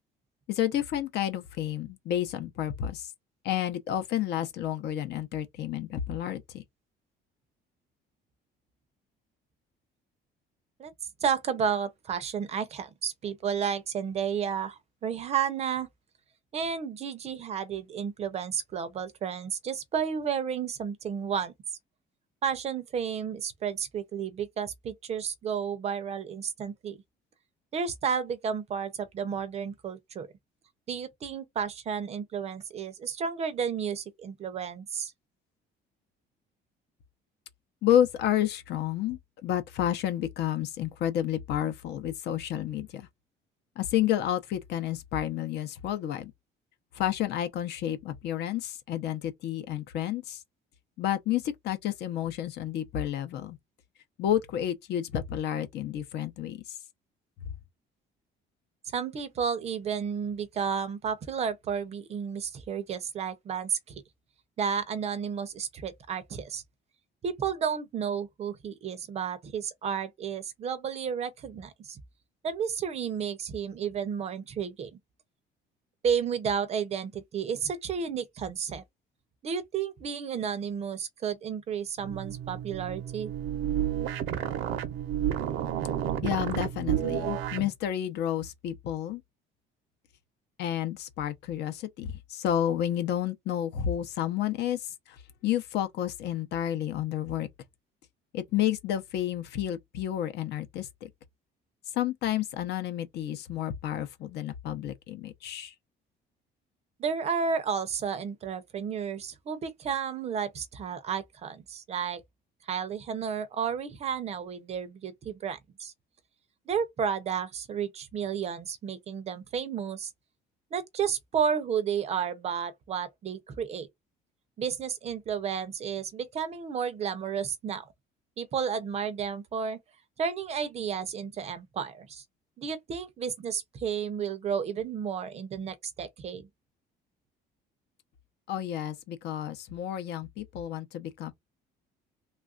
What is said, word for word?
It's a different kind of fame based on purpose, and it often lasts longer than entertainment popularity. Let's talk about fashion icons. People like Zendaya, Rihanna, and Gigi Hadid influence global trends just by wearing something once. Fashion fame spreads quickly because pictures go viral instantly. Their style become parts of the modern culture. Do you think fashion influence is stronger than music influence? Both are strong, but fashion becomes incredibly powerful with social media. A single outfit can inspire millions worldwide. Fashion icons shape appearance, identity, and trends, but music touches emotions on deeper level. Both create huge popularity in different ways. Some people even become popular for being mysterious like Bansky, the anonymous street artist. People don't know who he is, but his art is globally recognized. The mystery makes him even more intriguing. Fame without identity is such a unique concept. Do you think being anonymous could increase someone's popularity? Yeah, definitely. Mystery draws people and spark curiosity. So when you don't know who someone is, you focus entirely on their work. It makes the fame feel pure and artistic. Sometimes anonymity is more powerful than a public image. There are also entrepreneurs who become lifestyle icons like Kylie Jenner or Rihanna with their beauty brands. Their products reach millions, making them famous not just for who they are but what they create. Business influence is becoming more glamorous now. People admire them for turning ideas into empires. Do you think business fame will grow even more in the next decade? Oh yes, because more young people want to become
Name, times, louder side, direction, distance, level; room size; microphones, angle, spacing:
voice 1, 0.5-3.1 3.4-6.6 37.8-43.1 43.8-46.3 46.9-50.4 51.0-53.6 54.2-56.6 86.2-89.2 90.6-97.5 98.3-101.1 101.9-105.7 138.5-141.3, left 11 dB, 60° left, 0.7 m, -30 dB
voice 2, 11.2-15.9 16.5-21.5 22.4-27.0 27.7-30.3 30.9-35.1 58.9-63.9 64.6-66.6 67.2-72.0 72.4-74.9 76.0-78.8 79.4-83.3 107.0-112.2 112.7-115.9 116.7-120.1 120.7-123.9 124.6-127.8 128.4-129.8 130.2-132.2 132.6-136.5, right 7 dB, 35° right, 0.5 m, -32 dB
sound 1, 82.0-87.7, right 10 dB, 85° right, 0.7 m, -31 dB
3.2 x 2.4 x 2.3 m
cardioid pair, 160°, 19 cm